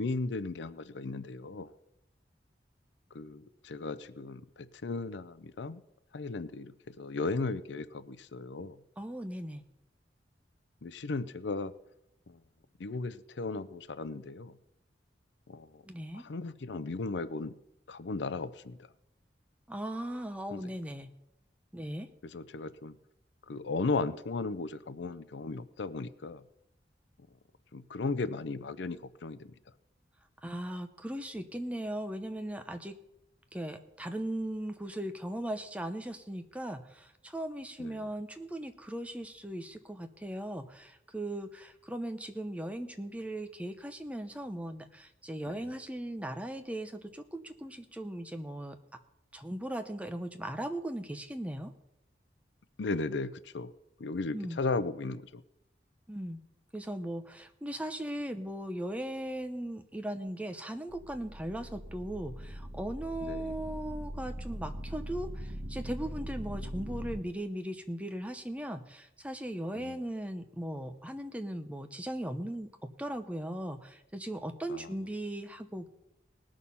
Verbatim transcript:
고민되는 게 한 가지가 있는데요. 그 제가 지금 베트남이랑 타일랜드 이렇게 해서 여행을 계획하고 있어요. 어 네네. 근데 실은 제가 어 미국에서 태어나고 자랐는데요. 어 네. 한국이랑 미국 말고는 가본 나라가 없습니다, 아 어 평생. 네네. 네. 그래서 제가 좀 그 언어 안 통하는 곳에 가본 경험이 없다 보니까 어 좀 그런 게 많이 막연히 걱정이 됩니다. 아 그럴 수 있겠네요. 왜냐면은 아직 이렇게 다른 곳을 경험하시지 않으셨으니까 네. 처음이시면 충분히 그러실 수 있을 것 같아요. 그 그러면 지금 여행 준비를 계획하시면서 뭐 나 이제 네. 여행하실 나라에 대해서도 쪼끔 쪼끔씩 좀 이제 뭐 아 정보라든가 이런 걸 좀 알아보고는 계시겠네요? 네네네. 그쵸. 여기저기 이렇게 음. 찾아보고 있는 거죠. 음. 그래서 뭐 근데 사실 뭐 여행이라는 게 사는 것과는 달라서 또 네. 언어가 좀 막혀도 이제 대부분들 뭐 정보를 미리미리 준비를 하시면 사실 음. 여행은 뭐 하는 데는 뭐 지장이 없는 없더라고요. 그래서 지금 어떤 아. 준비하고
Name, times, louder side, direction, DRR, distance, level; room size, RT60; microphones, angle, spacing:
voice 1, 0.0-1.7 3.1-5.8 6.1-8.8 10.8-11.7 12.3-12.4 12.8-14.5 15.5-15.7 16.1-17.5 17.9-18.7 20.5-20.6 22.3-22.9 23.5-26.4 27.7-29.5 37.8-38.0 45.5-45.6 52.8-53.7 54.0-55.4 63.2-63.5 69.8-70.0 74.7-74.9, left 3 dB, 80° left, 15 dB, 0.6 m, -36 dB
voice 2, 9.0-9.6 15.8-16.2 19.7-21.1 21.7-22.1 30.4-32.9 33.5-48.8 49.3-51.7 54.3-54.6 56.1-56.4 56.7-72.7 73.0-75.9, right 1 dB, 10° right, 8 dB, 0.8 m, -38 dB
sound 1, 60.9-67.2, equal, 45° right, 1.2 m, -41 dB
19.0 x 6.5 x 5.5 m, 0.83 s
head